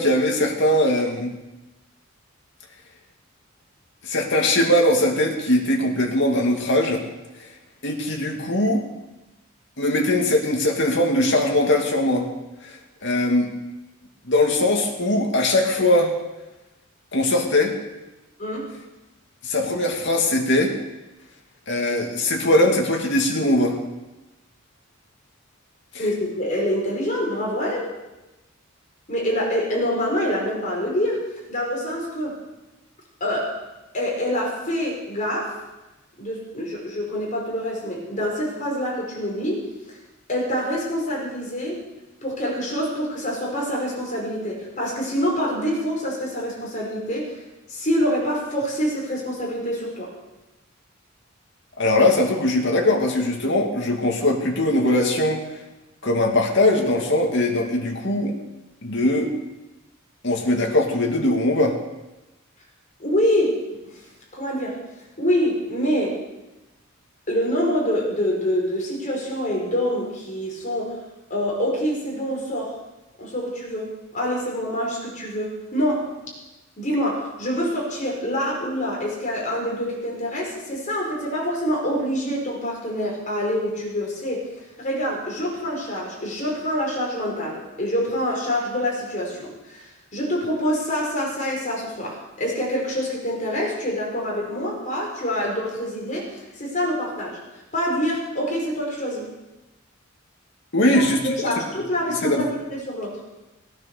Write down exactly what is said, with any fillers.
qui avait certains, euh, certains schémas dans sa tête qui étaient complètement d'un autre âge et qui du coup me mettaient une, une certaine forme de charge mentale sur moi. Euh, dans le sens où à chaque fois qu'on sortait, mmh. sa première phrase c'était euh, « c'est toi l'homme, c'est toi qui décides où on va ». Elle est intelligente, bravo elle. Mais elle a, elle, normalement, elle n'a même pas à le dire, dans le sens que euh, elle, elle a fait gaffe, de, je ne connais pas tout le reste, mais dans cette phrase-là que tu me dis, elle t'a responsabilisé pour quelque chose pour que ça ne soit pas sa responsabilité. Parce que sinon, par défaut, ça serait sa responsabilité si elle n'aurait pas forcé cette responsabilité sur toi. Alors là, c'est un truc où je ne suis pas d'accord, parce que justement, je conçois plutôt une relation comme un partage, dans le sens, et, dans, et du coup, de, on se met d'accord tous les deux de où on va. Oui, comment dire, oui, mais le nombre de, de, de, de situations et d'hommes qui sont, euh, ok, c'est bon, on sort, on sort où tu veux, allez, c'est bon, mange ce que tu veux. Non, dis-moi, je veux sortir là ou là, est-ce qu'il y a un des deux qui t'intéresse? C'est ça, en fait, c'est pas forcément obliger ton partenaire à aller où tu veux, c'est... Regarde, je prends charge, je prends la charge mentale et je prends la charge de la situation. Je te propose ça, ça, ça et ça ce soir. Est-ce qu'il y a quelque chose qui t'intéresse? Tu es d'accord avec moi? Pas? Tu as d'autres idées? C'est ça le partage. Pas dire, ok, c'est toi qui choisis. Oui, juste. Tu charges toute la responsabilité sur l'autre.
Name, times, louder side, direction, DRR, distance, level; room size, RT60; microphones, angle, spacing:
voice 1, 0.0-1.3 4.0-7.0 7.8-8.8 9.8-12.3 13.0-13.5 14.3-16.1 17.1-17.7 19.4-20.7 21.7-23.8 25.9-26.0 51.8-55.4 56.0-58.3 58.8-59.3 60.2-61.8 100.7-101.5 102.2-102.5, left 1 dB, 60° left, 1 dB, 2.6 m, -20 dB
voice 2, 26.0-27.9 29.1-32.4 33.2-33.6 33.9-35.6 36.2-40.0 40.3-41.8 42.2-47.4 47.7-50.1 63.0-63.8 64.3-64.8 65.2-66.2 67.3-70.9 71.3-72.8 73.2-76.1 76.8-84.5 84.8-97.4 97.7-99.3 100.8-103.2, equal, 35° left, -2 dB, 5.2 m, -26 dB
19.0 x 9.5 x 6.8 m, 1.0 s
head